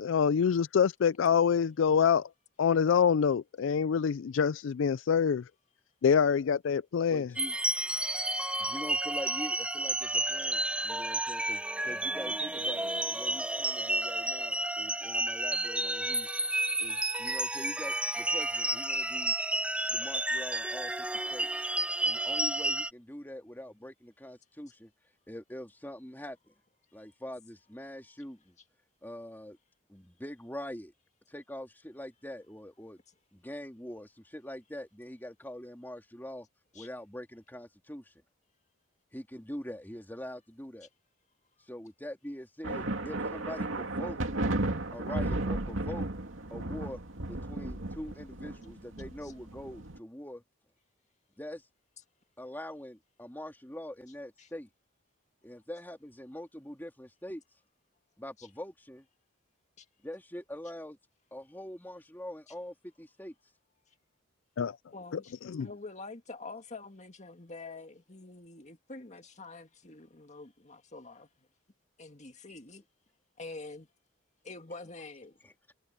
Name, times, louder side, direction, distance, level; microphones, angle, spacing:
voice 1, 0.0-2.3 2.6-5.4 6.0-7.3 64.6-64.8 65.1-65.2 65.5-65.7, left 7 dB, 65° left, 0.4 m, -26 dB
voice 2, 7.1-7.5 8.6-16.3 16.8-19.3 19.9-21.5 22.0-24.9 25.3-26.5 26.9-28.6 29.0-29.6 29.9-30.9 31.3-33.0 33.3-36.5 36.7-38.1 39.1-40.9 41.7-44.2 44.9-46.1 46.5-50.4 51.4-51.6 52.4-54.7 55.4-57.4 58.2-59.0 60.0-61.0 61.3-63.3 72.7-72.8 75.4-75.5, left 1 dB, 10° left, 2.9 m, -43 dB
sound 1, 7.4-22.9, right 1 dB, 5° right, 0.6 m, -31 dB
sound 2, 42.6-50.0, right 2 dB, 70° right, 2.5 m, -34 dB
voice 3, 64.9-71.3 72.0-72.8 73.4-73.9 74.4-75.4, left 3 dB, 35° left, 2.0 m, -46 dB
head